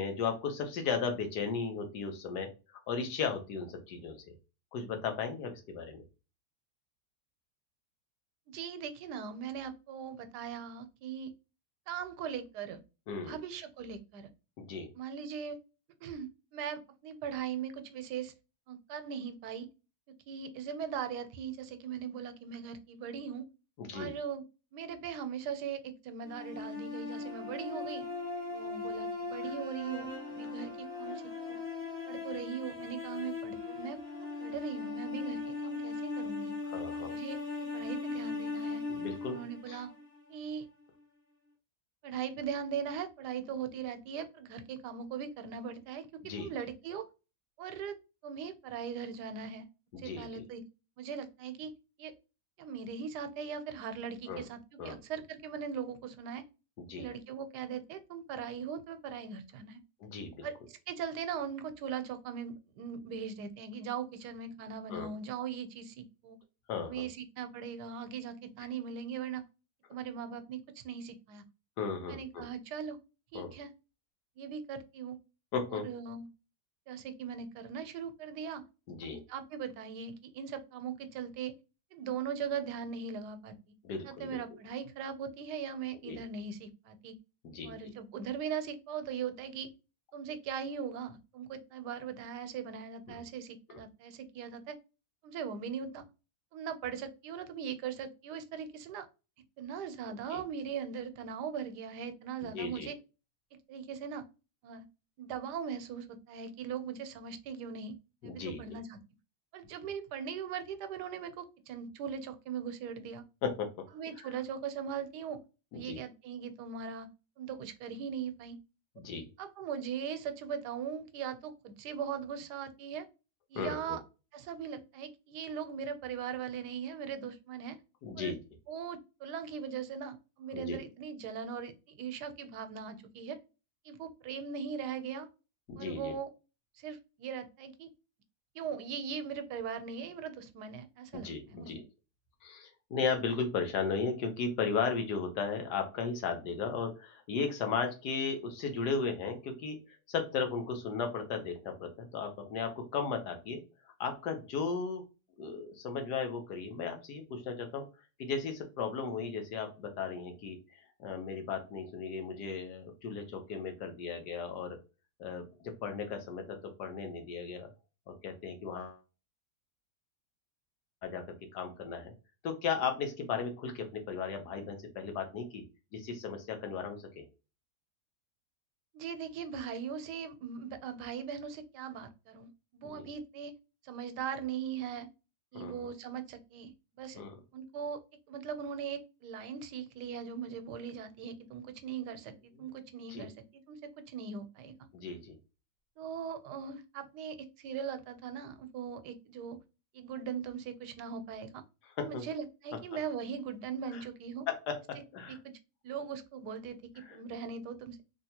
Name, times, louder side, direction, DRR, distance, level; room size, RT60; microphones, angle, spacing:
voice 1, 0.0-4.2 4.7-6.0 13.1-13.4 14.6-14.9 23.8-24.1 36.7-37.1 38.9-39.4 39.7-39.8 46.3-46.5 49.9-50.4 54.3-54.4 54.8-54.9 56.8-57.1 60.0-60.5 64.9-65.1 66.7-67.1 71.8-72.4 73.3-73.5 75.5-75.9 78.9-79.2 83.8-84.4 86.0-86.2 87.4-87.8 93.1-93.2 93.7-93.8 100.3-100.4 102.4-102.9 108.2-108.6 113.4-113.8 114.2-114.3 115.7-116.0 119.0-119.2 123.5-124.0 128.0-128.4 130.5-130.8 135.7-136.2 141.1-141.8 142.4-149.8 150.1-153.6 154.0-155.0 155.4-157.8 158.2-164.8 165.2-167.7 168.1-169.0 171.0-171.2 171.5-172.1 172.4-175.6 175.9-177.2 182.8-183.1 185.5-185.7 187.2-187.3 193.1-193.3 194.9-195.4 202.0-202.2 203.9-204.0 204.5-204.7 205.1-205.4 207.0-207.2, left 5 dB, 85° left, 6 dB, 1.4 m, -36 dB
voice 2, 8.5-11.3 11.9-12.8 13.2-14.3 14.9-15.6 16.0-18.3 18.7-19.7 20.3-23.5 23.9-24.4 24.7-28.0 28.5-31.2 31.5-31.6 32.1-34.0 34.4-36.5 37.1-38.8 39.3-39.9 40.3-40.7 42.0-47.0 47.6-48.0 48.2-49.6 50.0-50.6 51.0-51.7 52.0-52.1 52.6-56.4 56.9-59.8 60.4-66.4 66.8-69.4 69.9-71.4 72.1-73.0 73.3-73.7 74.4-75.2 75.7-76.3 76.9-78.6 79.0-81.5 81.9-83.6 84.0-87.1 87.6-89.7 90.1-94.8 95.2-96.0 96.5-99.1 99.6-103.0 103.7-104.2 104.6-104.9 105.2-108.0 108.2-109.0 109.5-113.2 113.9-115.4 115.7-117.1 117.4-118.6 119.4-123.1 123.5-124.0 124.3-127.8 128.1-128.3 128.7-133.4 133.8-135.3 135.8-136.3 136.8-137.9 138.5-141.8 178.9-183.5 183.8-185.1 185.5-187.2 187.5-188.0 188.3-193.3 193.7-194.7 196.0-199.6 199.9-201.6 202.0-204.5 204.9-205.4 205.8-206.8 207.1-208.0, right 7 dB, 90° right, 9 dB, 1.2 m, -40 dB
sound 1, 26.2-40.4, left 3 dB, 35° left, 1.3 m, -39 dB
3.4 x 2.7 x 2.8 m, 0.30 s
omnidirectional pair, 1.7 m